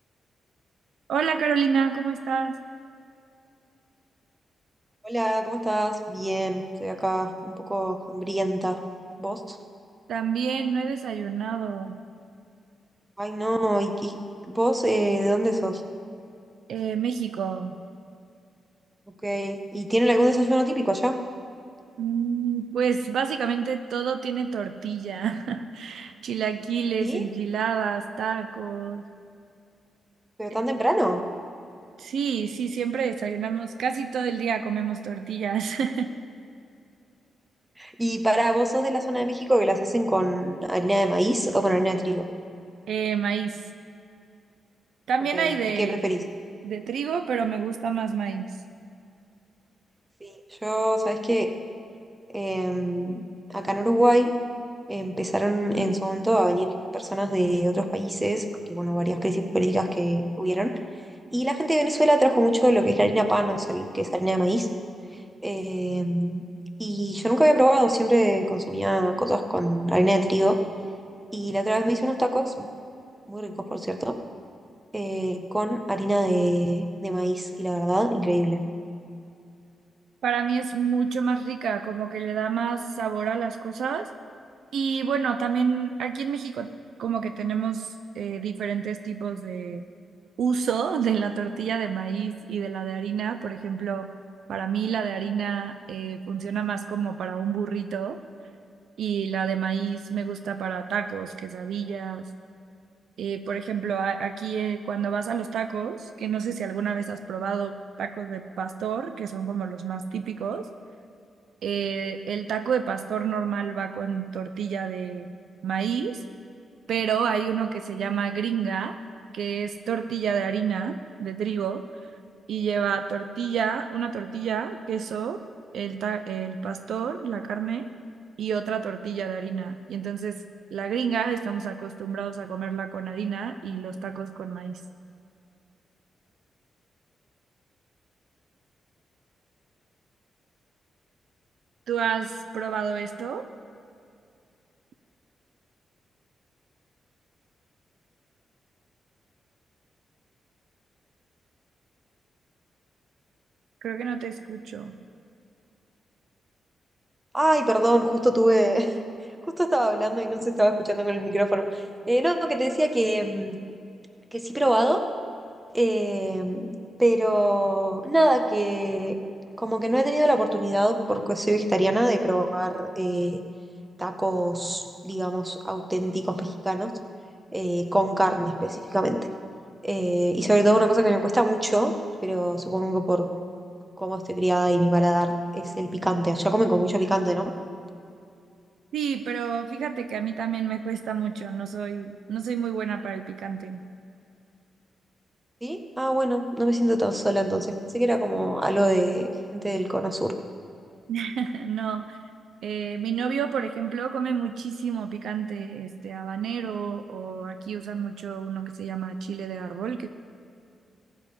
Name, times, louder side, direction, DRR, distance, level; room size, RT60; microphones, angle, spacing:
voice 1, 1.1-2.5 10.1-12.0 16.7-17.7 22.0-29.0 32.0-36.1 42.9-43.6 45.1-46.1 46.6-48.5 80.2-84.1 84.7-86.7 87.0-89.8 90.4-94.1 94.5-98.2 99.0-102.3 103.2-110.7 111.6-115.3 115.6-116.2 116.9-118.9 119.3-121.8 122.5-125.4 125.7-127.9 128.4-130.4 130.7-134.8 141.9-143.5 153.8-154.9 188.9-193.8 201.1-202.2 202.6-210.1, right 7 dB, 80° right, 9 dB, 0.6 m, -29 dB
voice 2, 5.0-8.8 9.2-9.6 13.2-14.1 14.5-15.8 19.2-21.2 27.0-27.3 30.4-31.2 37.8-42.2 45.3-46.2 50.2-51.5 52.3-53.2 53.5-54.3 54.9-60.8 61.3-64.7 65.4-66.4 66.8-70.6 71.3-72.7 73.3-74.1 74.9-78.6 157.3-158.9 159.5-163.6 164.3-165.0 165.7-166.7 167.0-169.2 169.6-173.4 174.0-176.9 177.5-179.2 179.8-181.9 182.2-183.3 184.0-187.5 195.6-200.3, right 1 dB, 15° right, 6 dB, 1.3 m, -24 dB
15.0 x 5.5 x 9.8 m, 2.5 s
cardioid pair, 60°, 0 cm